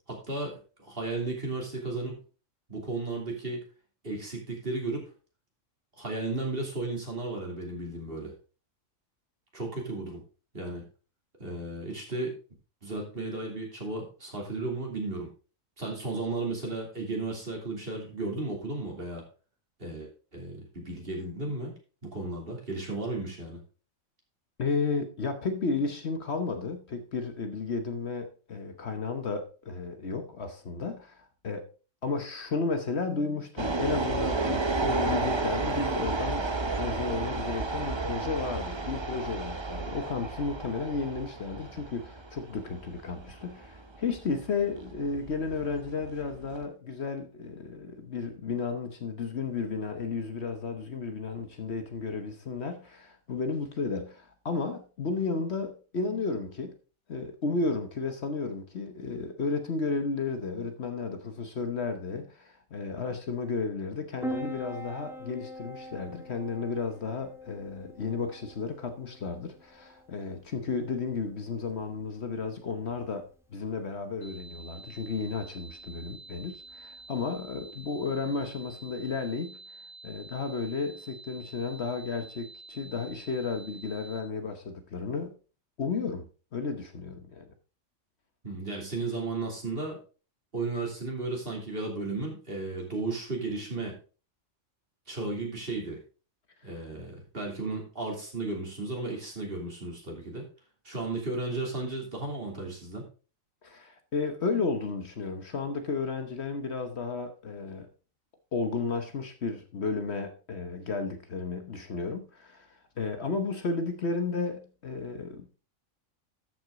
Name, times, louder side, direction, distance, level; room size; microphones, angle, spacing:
voice 1, 0.1-2.2 2.7-3.6 4.0-5.1 6.0-8.3 9.5-10.2 10.5-10.9 11.4-12.3 12.8-15.3 15.8-19.2 19.8-21.7 22.0-23.6 88.4-90.0 90.5-93.9 95.1-96.0 96.6-100.4 100.8-103.0, right 2 dB, 40° right, 3.2 m, -34 dB
voice 2, 24.6-31.7 32.0-36.5 36.8-56.7 57.1-79.6 80.0-85.3 85.8-87.5 103.6-107.9 108.5-115.6, left 4 dB, 55° left, 1.3 m, -33 dB
sound 1, 33.6-46.6, right 3 dB, 25° right, 0.7 m, -32 dB
Piano, 64.2-79.2, right 1 dB, ahead, 1.6 m, -45 dB
sound 2, 74.2-84.2, right 3 dB, 75° left, 2.0 m, -49 dB
13.0 x 6.2 x 3.7 m
omnidirectional pair, 1.4 m